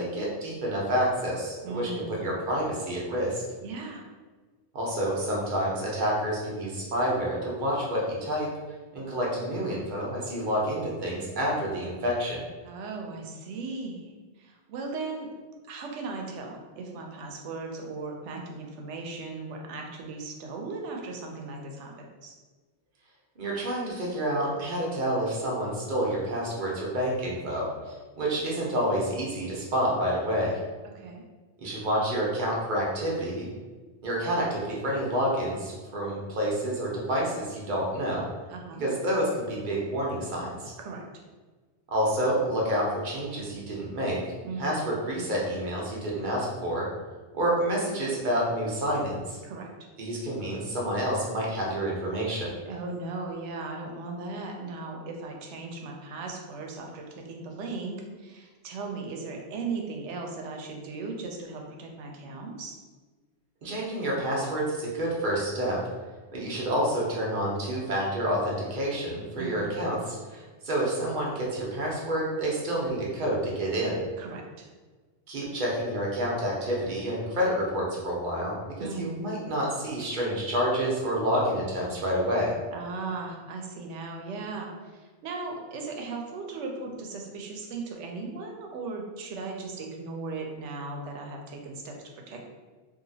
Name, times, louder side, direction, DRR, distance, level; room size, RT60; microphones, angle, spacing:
voice 1, 0.0-3.4 4.7-8.5 8.9-12.4 23.4-30.6 31.6-33.5 34.0-38.3 38.8-40.7 41.9-44.2 44.6-46.9 47.3-49.4 50.0-52.5 63.6-65.8 66.3-70.0 70.3-74.0 75.3-82.5, equal, 50° right, -3 dB, 0.8 m, -28 dB
voice 2, 1.6-2.2 3.6-4.0 12.6-15.3 15.7-21.9 22.2-22.4 30.9-31.2 38.5-38.8 40.8-41.0 44.4-44.8 49.4-49.7 52.7-62.8 69.3-69.7 74.2-74.7 78.8-79.2 82.7-92.0 92.3-92.5, right 3 dB, 85° right, 1 dB, 0.9 m, -37 dB
2.9 x 2.5 x 2.7 m, 1.4 s
omnidirectional pair, 1.2 m